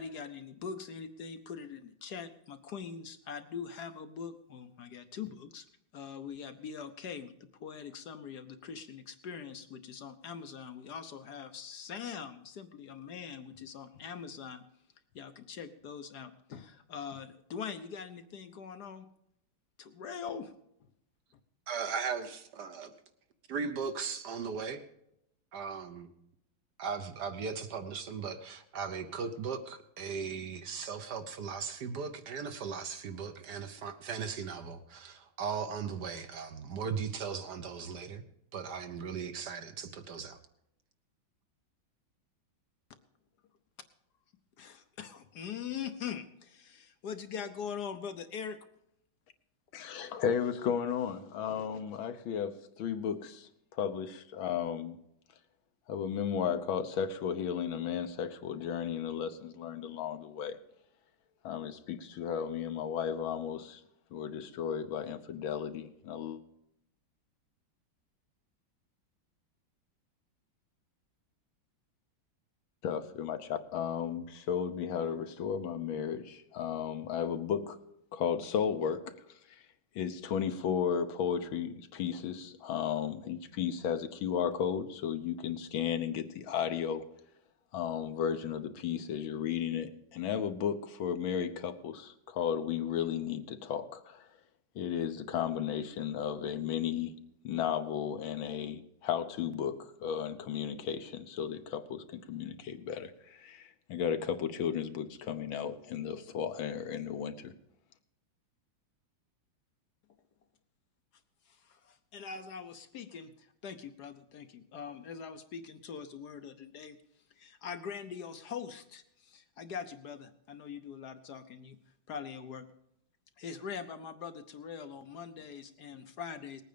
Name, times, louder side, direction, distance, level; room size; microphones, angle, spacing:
voice 1, 0.0-5.7 5.9-14.7 15.1-19.1 19.8-20.5 44.6-48.7 49.8-50.0 111.4-117.0 117.3-122.7 123.4-126.6, left 7 dB, 65° left, 1.2 m, -43 dB
voice 2, 21.7-22.9 23.5-24.8 25.5-26.1 26.8-38.2 38.5-40.4, right 6 dB, 60° right, 1.3 m, -38 dB
voice 3, 49.7-55.0 55.9-60.6 61.4-63.8 64.1-66.4 72.8-77.8 78.1-79.2 79.5-79.6 80.0-87.1 87.7-94.3 94.8-97.1 97.4-107.5, left 8 dB, 80° left, 1.7 m, -34 dB
19.5 x 9.2 x 5.1 m
omnidirectional pair, 2.2 m